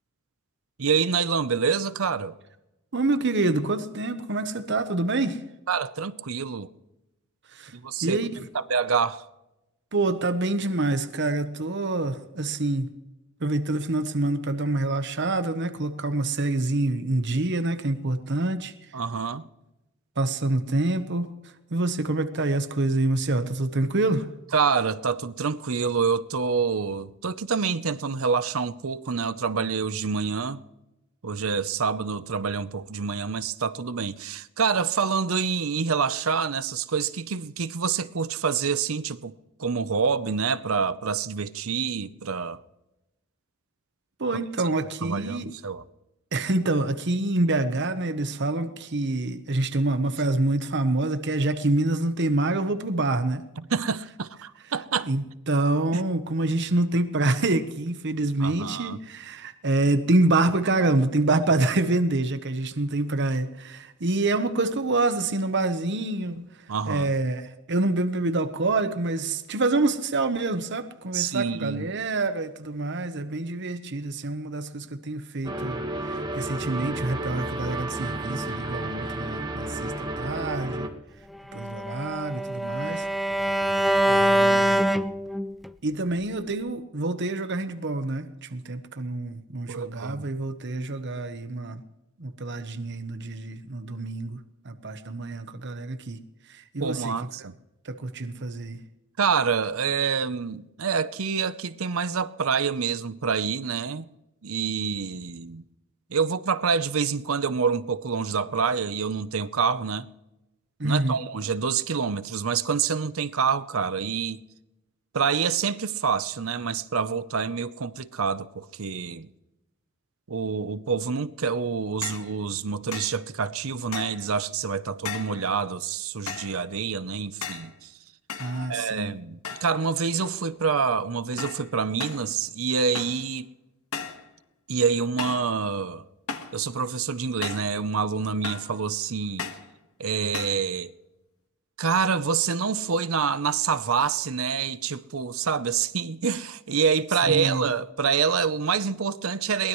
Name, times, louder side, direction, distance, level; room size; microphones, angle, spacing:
voice 1, 0.8-2.3 5.7-6.7 7.7-8.2 8.7-9.3 18.9-19.5 24.5-30.6 31.2-39.3 39.6-42.6 45.0-45.8 53.7-55.1 55.9-56.0 58.4-59.0 66.7-67.1 71.1-71.8 89.7-90.3 96.8-97.5 99.2-104.1 104.4-105.6 106.1-110.1 110.8-114.4 115.1-119.3 120.3-127.9 128.7-133.5 134.7-136.0 136.5-139.5 140.0-140.9 141.8-149.7, right 6 dB, 75° right, 0.7 m, -27 dB
voice 2, 2.9-5.4 7.5-8.5 9.9-12.9 13.4-18.7 20.2-24.3 44.2-45.5 46.3-53.4 55.0-80.9 81.5-83.1 84.1-84.8 85.8-91.8 92.2-97.3 97.8-98.8 110.8-111.2 128.4-129.1 147.3-147.6, right 2 dB, 55° right, 1.0 m, -26 dB
sound 1, 75.4-80.9, right 1 dB, 20° right, 1.5 m, -32 dB
Bowed string instrument, 81.5-85.7, right 1 dB, ahead, 0.5 m, -24 dB
sound 2, 122.0-122.3 122.9-123.2 123.9-124.3 125.0-125.4 126.3-126.6 127.4-127.7 128.3-128.9 129.4-129.8 130.1-130.6 131.4-131.7 132.0-132.3 132.9-133.3 133.9-134.3 135.2-135.5 136.3-136.6 137.4-137.8 138.4-138.8 139.4-139.7 140.3-140.6, left 6 dB, 90° left, 1.6 m, -36 dB
22.0 x 19.5 x 3.1 m
head